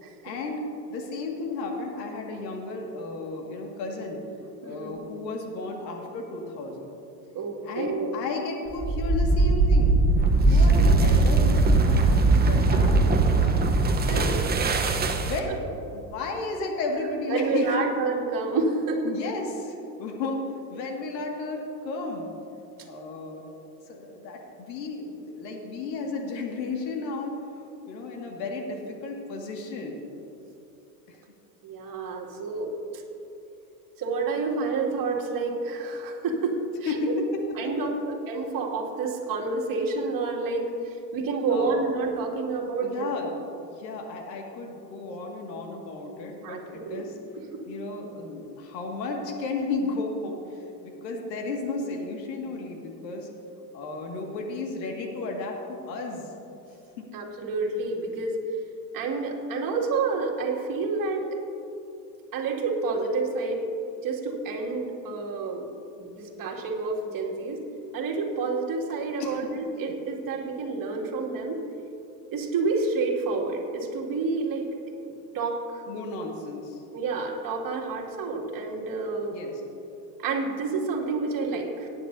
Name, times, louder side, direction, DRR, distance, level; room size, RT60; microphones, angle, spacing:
voice 1, 0.2-4.2 4.6-7.0 7.6-10.0 10.4-13.7 14.1-14.5 15.2-17.9 19.0-20.4 20.7-22.3 22.8-23.6 23.9-30.0 31.1-31.2 36.9-37.2 37.6-38.0 41.5-41.9 42.8-47.1 47.7-53.3 53.7-56.3 57.0-57.1 69.2-69.5 75.9-76.8 79.3-79.6, left 3 dB, 80° left, 1 dB, 2.1 m, -33 dB
voice 2, 4.6-5.0 7.3-8.1 10.5-10.7 14.1-14.2 17.3-19.1 31.6-33.0 34.0-37.0 37.6-43.1 46.4-47.0 47.5-47.6 57.1-58.4 58.9-61.4 62.3-63.7 64.0-65.7 66.0-67.6 67.9-71.6 72.3-74.7 75.3-75.8 76.9-79.4 80.2-81.9, right 4 dB, 40° right, -1 dB, 2.4 m, -29 dB
sound 1, 8.7-15.6, right 3 dB, 20° right, 1.0 m, -20 dB
18.0 x 10.0 x 2.7 m, 2.9 s
hypercardioid pair, 95°, 50 cm